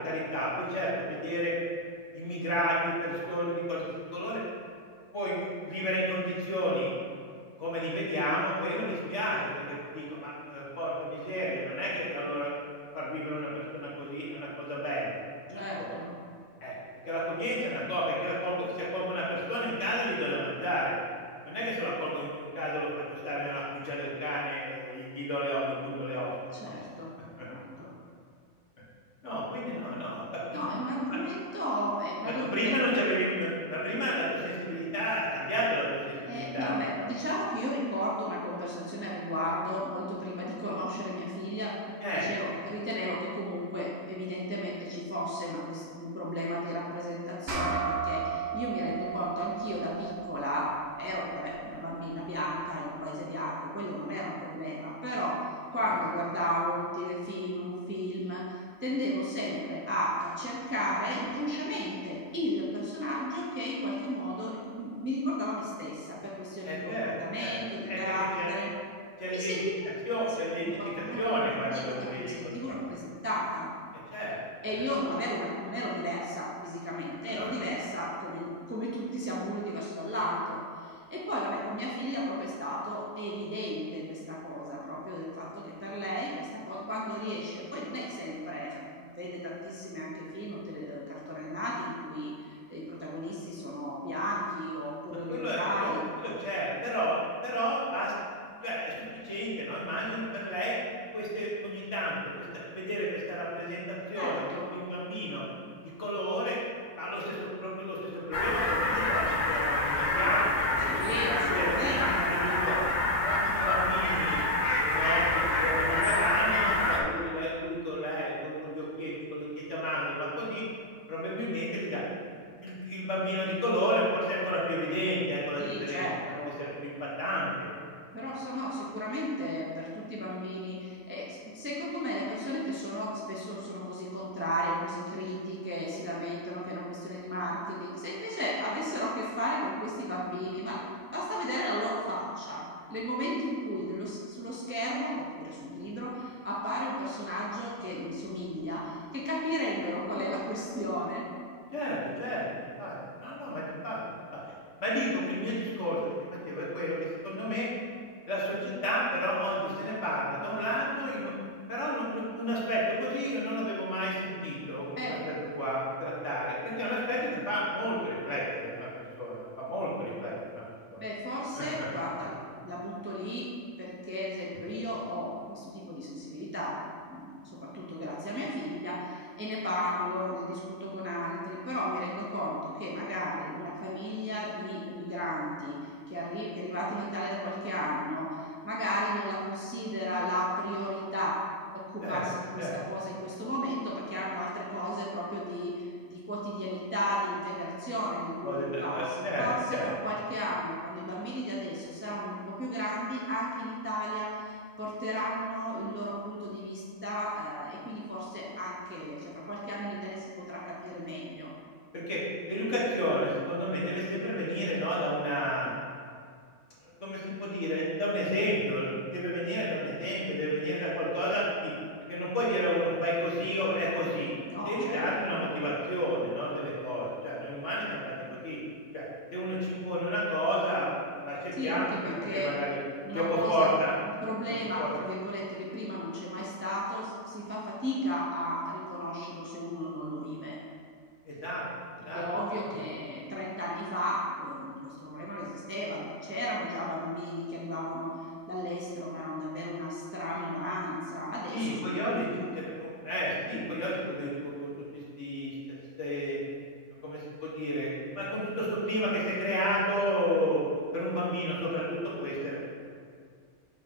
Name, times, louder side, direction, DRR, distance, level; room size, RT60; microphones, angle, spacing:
voice 1, 0.0-1.5 2.1-3.8 4.1-4.4 5.1-5.4 5.6-6.9 7.6-12.5 12.9-15.1 15.5-15.9 16.6-16.7 17.1-20.9 21.4-26.3 27.4-27.5 29.2-30.7 31.1-31.2 32.3-37.1 42.0-42.3 66.6-67.1 67.4-68.0 68.3-68.5 69.2-69.5 70.0-72.8 74.1-74.4 74.7-74.9 77.2-77.6 95.3-95.9 96.2-98.1 98.6-100.8 101.1-102.5 102.7-105.4 106.0-106.6 107.0-112.9 113.4-114.4 114.8-120.6 121.1-122.0 122.6-126.1 126.6-127.7 151.7-152.4 152.8-154.0 154.8-157.0 157.2-157.7 158.3-161.3 161.7-164.9 165.2-170.6 170.9-171.0 171.5-171.9 192.0-192.2 192.6-192.7 198.4-199.8 211.9-215.7 216.8-221.7 222.1-224.3 224.6-228.6 228.9-229.0 229.3-232.8 233.1-233.9 234.8-234.9 241.2-241.6 242.0-242.2 251.5-252.3 252.5-255.5 256.0-256.4 257.0-260.6 260.9-262.6, equal, 60° left, -6 dB, 1.7 m, -32 dB
voice 2, 15.5-16.1 26.5-27.1 27.4-27.9 30.5-32.5 36.3-68.7 69.2-69.6 70.2-70.3 70.6-71.2 71.6-73.7 74.6-96.0 104.2-104.7 110.9-112.4 125.6-126.5 128.1-140.8 141.1-142.6 142.9-151.3 165.0-165.3 171.0-172.4 172.6-173.5 173.8-191.4 191.7-211.5 224.5-225.4 231.6-232.5 233.0-233.7 234.2-240.6 242.1-252.5, equal, 15° right, -5 dB, 0.5 m, -34 dB
sound 1, 47.5-52.2, right 6 dB, 55° right, 1.1 m, -35 dB
sound 2, 108.3-117.0, left 2 dB, 45° left, 0.7 m, -27 dB
6.6 x 4.1 x 3.8 m, 2.1 s
omnidirectional pair, 1.4 m